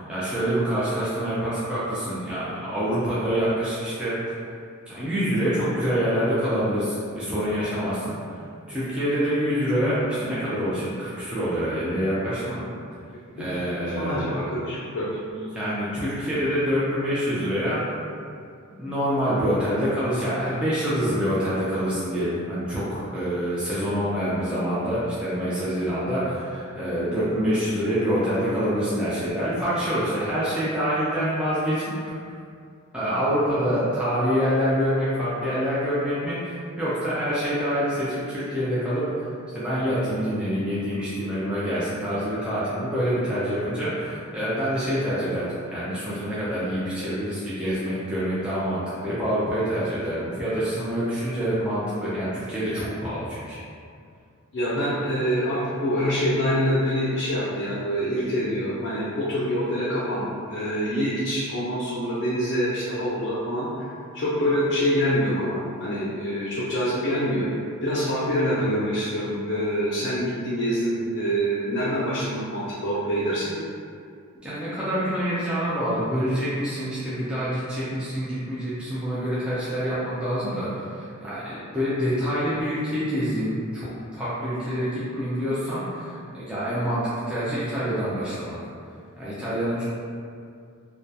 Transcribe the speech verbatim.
Ya, şöyle bir karşılaştırma yaparsak haklısın. Ya, Avrupa'da yaklaşık işte sen yüz euroya çok güzel yerlerde kalabilirsin. Bir sorun yaşamazsın. Türkiye'de de yüz euroya işte ne kadar oluyor şimdi? kırk küsur oluyor herhalde. elliye yaklaştı mı? Ee, Falan civarları üç kırk dört. Yani Türkiye'de de dört bin beş yüz liraya normal bir otelde kalırsın. Yani beş yıldızlı bir otelde kalırsın diyelim. Hani çok e, sezon olmayan bir zamanda işte Mayıs Haziran'da e, dört bin beş yüz liraya bir otelde kalabilirsin her şeyden. Farklı şey olur işte. Her şey tarihten vazgeçip e, Avrupa'da tarihi yerler görmek, farklı yerler görmek mi? Yoksa her şey dahil seçip Türkiye'de kalıp işte ben yatayım, dinleneyim, yediğim, içtiğim önüme gelsin tarzı bir tatil mi? Böyle bir tercih yapınca e, ben de şeyi tercih ederdim. Yani sonuçta ne kadar iyi bir çevre riski gezmek, görmek daha mantıklı diye Avrupa'yı tercih ederdim. Fiyat açısından öyle düşünce evet mantıklı. Yani Türkiye'de çok pahalı çünkü. Ya ben e, artık bu her şey dahiller beni şey yaptı ya, böyle irite ediyor. Hani otur bir otele kapan, e, ye iç, ondan sonra denize işte havuzlara falan. Çok böyle şey gelmiyor bana. Hani e, çok cazip gelmiyor. Biraz farklı yerlerde görmek istiyorum. E, sen gittin gezdin. E, nereden başlamak mantıklı Avrupa'ya gidersen? Yani ne kadar gün ayıracağına bağlı. Bölecek misin işte bir daha gidecek misin, gitmeyecek misin buna göre tercihler yapmak lazım da. Yani böyle detaylı bir ülkeyi gezeyim, çok farklı ülkelere gitmeyeyim diyorsan ya en mantıklı tercih İtalya'dan başlamak. Yani İtalya'nın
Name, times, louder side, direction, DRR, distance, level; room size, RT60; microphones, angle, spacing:
voice 1, 0.0-4.5 4.9-8.4 8.7-12.6 13.4-14.3 15.3-18.0 18.8-32.0 32.9-53.6 74.4-88.6 89.2-89.8, equal, 5° right, -11 dB, 0.4 m, -26 dB
voice 2, 13.4-15.1 54.5-67.5 67.8-73.6, equal, 55° left, -8 dB, 0.5 m, -26 dB
2.2 x 2.2 x 2.7 m, 2.3 s
head